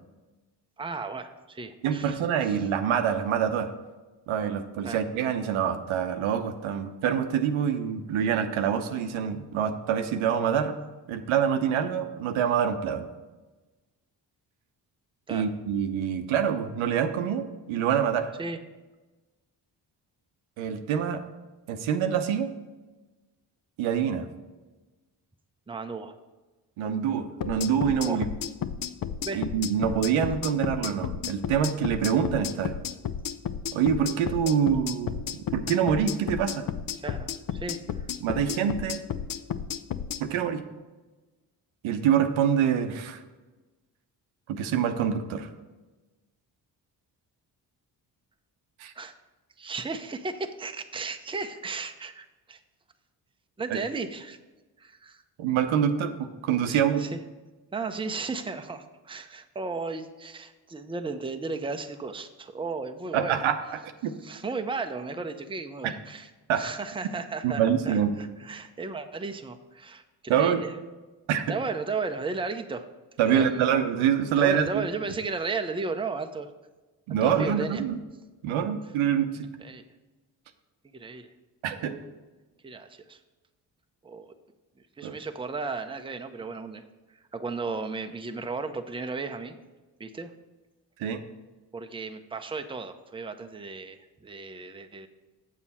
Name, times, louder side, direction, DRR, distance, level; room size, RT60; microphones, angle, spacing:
voice 1, 0.8-2.2 2.5-2.6 4.8-5.0 15.3-15.5 18.4-18.6 25.7-26.1 28.1-28.2 29.2-29.4 37.0-38.1 49.0-49.1 49.6-52.6 53.6-54.4 54.8-55.2 56.7-57.2 57.7-63.4 64.2-66.3 66.5-70.7 71.5-72.9 73.2-73.6 74.4-76.5 77.2-77.8 79.6-79.8 80.9-81.3 82.6-83.2 84.0-84.3 85.0-86.8 87.3-89.6 90.0-90.3 91.7-95.1, right 4 dB, 10° right, 7 dB, 0.7 m, -35 dB
voice 2, 1.8-3.7 4.3-10.8 11.1-13.1 15.3-18.3 20.6-21.2 21.7-22.5 23.8-24.3 26.8-28.3 29.3-32.7 33.7-36.7 38.2-39.0 40.2-40.6 41.8-43.2 44.5-45.5 48.8-48.9 53.7-53.8 55.4-57.1 63.1-64.1 65.8-65.9 66.5-66.7 67.4-68.2 70.3-70.6 71.3-71.5 73.2-74.8 77.1-78.0 78.4-79.5 81.6-82.0 85.0-85.2 91.0-91.2, right 8 dB, 75° right, 7 dB, 0.8 m, -26 dB
sound 1, 27.4-40.2, left 8 dB, 45° left, 0.5 m, -32 dB
7.4 x 7.1 x 4.2 m, 1.2 s
hypercardioid pair, 45°, 49 cm